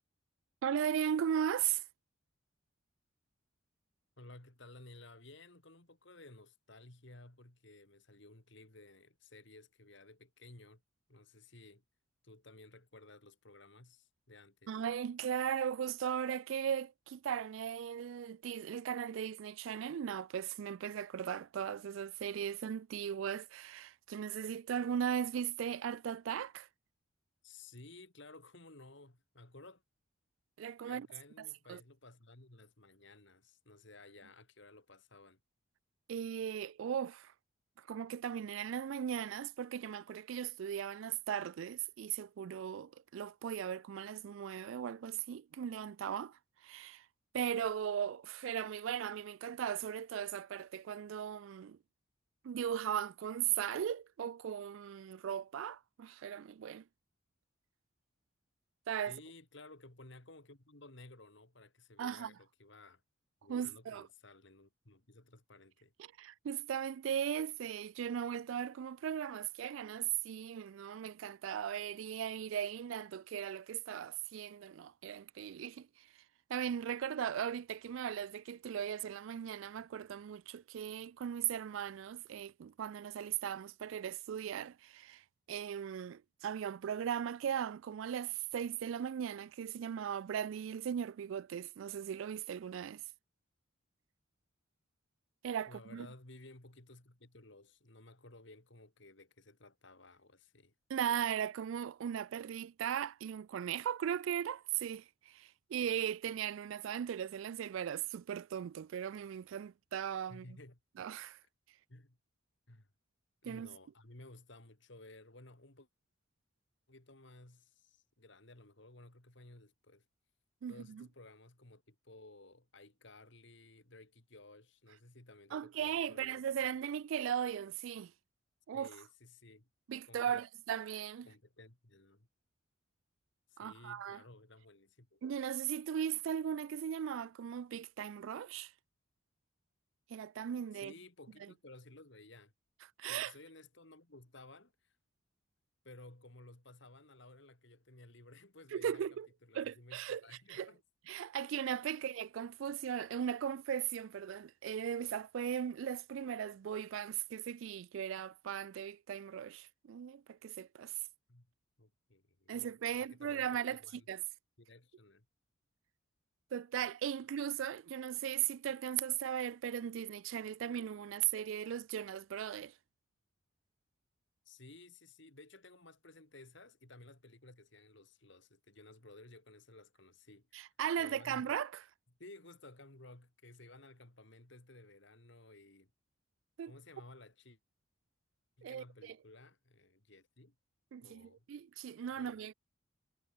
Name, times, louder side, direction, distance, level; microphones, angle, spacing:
voice 1, 0.6-1.8 14.7-26.7 30.6-31.1 31.4-31.8 36.1-37.3 37.8-47.1 47.3-51.8 52.4-56.8 58.9-59.2 62.0-62.3 63.5-64.1 66.0-76.2 76.5-93.0 95.4-96.1 100.9-110.6 111.0-111.4 113.4-113.7 120.6-121.1 125.5-128.1 128.7-128.9 129.9-131.3 133.6-134.2 135.2-138.7 140.1-140.9 143.0-143.3 148.7-149.3 149.5-150.7 151.1-161.0 162.5-164.2 166.5-172.7 180.5-181.8 186.6-186.7 188.6-189.2 190.9-192.5, right 9 dB, 70° right, 0.3 m, -38 dB
voice 2, 4.2-10.8 11.1-11.8 12.2-14.8 27.4-29.8 30.9-35.4 59.1-63.0 63.4-65.9 95.7-100.7 110.3-110.8 111.9-112.2 112.7-112.9 113.4-115.9 116.9-120.1 120.7-126.8 128.7-129.7 130.1-130.4 131.2-132.3 133.5-135.2 140.7-142.5 143.0-144.9 145.8-149.0 149.4-150.8 151.4-151.5 151.9-152.0 161.3-161.5 161.8-164.1 164.6-165.3 174.5-180.6 181.0-181.4 182.2-185.9 186.7-187.6 188.6-190.6 191.0-191.5 192.1-192.4, left 2 dB, 60° left, 2.5 m, -56 dB
head